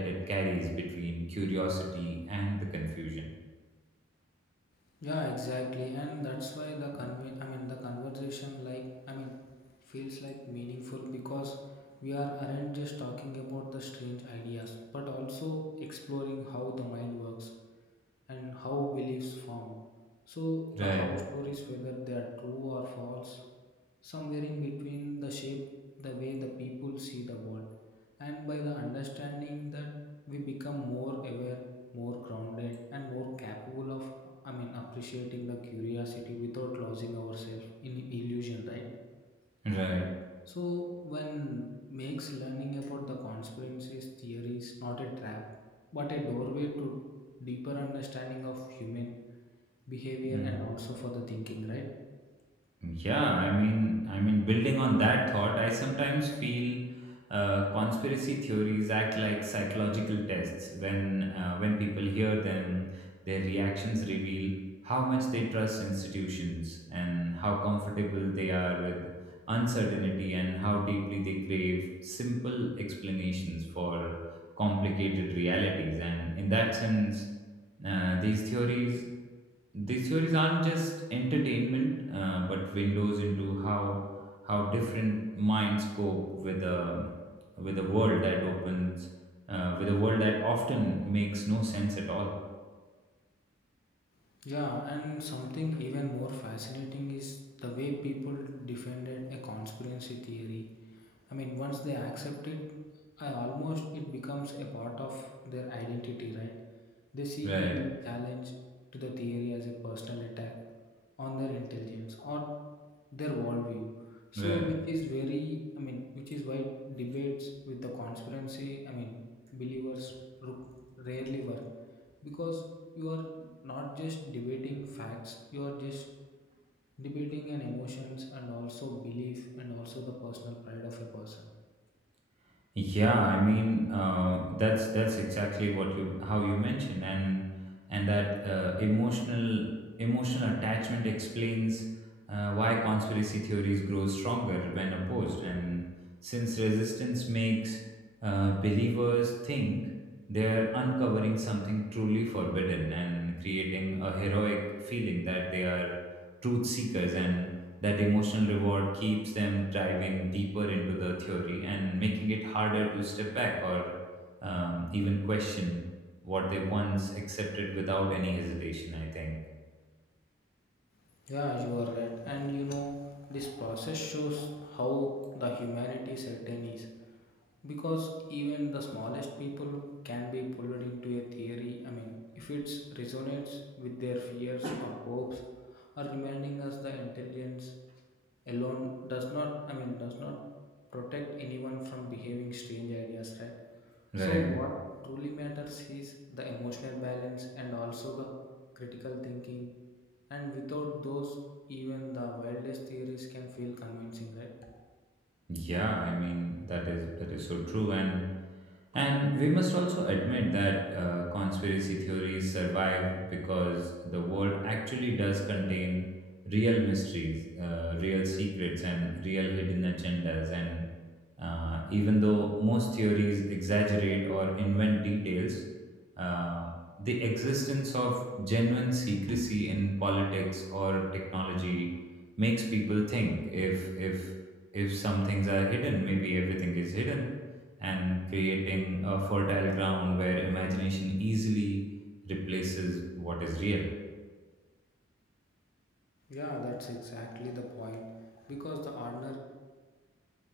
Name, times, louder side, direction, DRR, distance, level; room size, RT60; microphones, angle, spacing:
voice 1, 0.0-3.3 20.8-21.1 39.6-40.1 50.3-50.5 52.8-64.5 64.8-69.0 69.5-74.1 74.6-77.3 77.8-79.0 79.7-84.0 84.4-87.1 87.6-89.1 89.5-92.3 107.4-107.8 114.4-114.7 132.8-137.5 137.9-139.7 140.0-141.8 142.3-145.8 146.2-147.9 148.2-149.8 150.3-155.9 156.4-157.5 157.8-163.9 164.4-165.8 166.2-169.4 184.6-184.8 194.1-194.5 205.5-208.3 208.9-216.1 216.5-220.8 221.4-225.6 226.2-226.7 227.0-231.9 232.4-234.3 234.7-237.3 237.8-241.8 242.2-243.9, right 1 dB, 30° right, 0 dB, 0.5 m, -30 dB
voice 2, 5.0-9.4 9.9-17.5 18.3-19.7 20.3-23.4 24.0-25.6 26.0-27.6 28.2-29.9 30.3-31.6 31.9-34.1 34.4-38.9 40.5-45.4 45.9-47.0 47.4-49.1 49.9-51.8 94.4-102.6 103.2-106.5 107.1-108.5 108.9-110.5 111.2-112.4 113.1-113.9 114.1-119.2 119.5-120.1 120.4-120.6 121.0-121.6 122.2-122.6 123.0-123.3 123.6-126.0 127.0-131.5 171.3-176.9 177.6-185.4 185.7-187.7 188.5-190.4 190.9-193.5 194.2-194.7 195.0-198.3 198.8-199.7 200.3-201.4 201.7-204.5 246.3-248.1 248.4-249.4, left 1 dB, 50° left, 2 dB, 0.5 m, -38 dB
3.1 x 3.0 x 3.8 m, 1.4 s
head